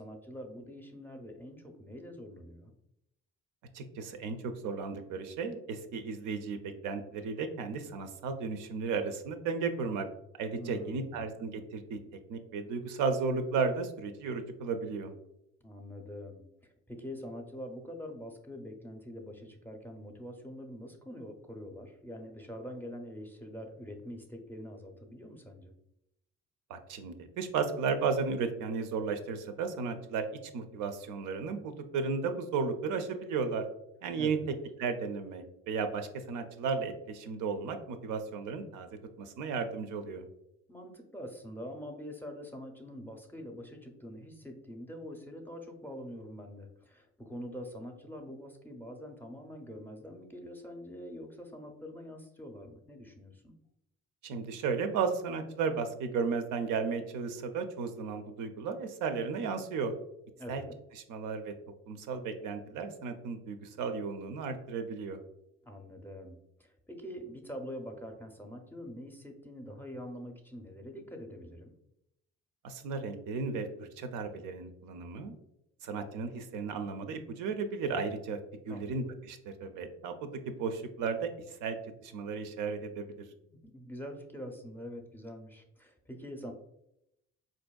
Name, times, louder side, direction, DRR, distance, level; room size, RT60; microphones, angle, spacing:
voice 1, 0.0-2.7 10.5-11.3 15.6-25.7 34.2-34.6 40.7-53.5 60.4-60.7 65.6-71.7 78.7-79.1 83.4-86.5, equal, 5° left, 3 dB, 0.5 m, -45 dB
voice 2, 3.7-10.1 10.4-12.0 12.3-15.1 26.7-30.2 30.5-33.6 34.0-34.4 34.8-38.9 39.2-40.2 54.2-59.9 60.5-60.6 61.1-61.5 61.9-65.2 72.6-75.4 75.8-78.4 78.7-81.8 82.0-83.1, right 5 dB, 90° right, 7 dB, 0.5 m, -34 dB
4.1 x 2.6 x 2.2 m, 0.82 s
cardioid pair, 90°, 30 cm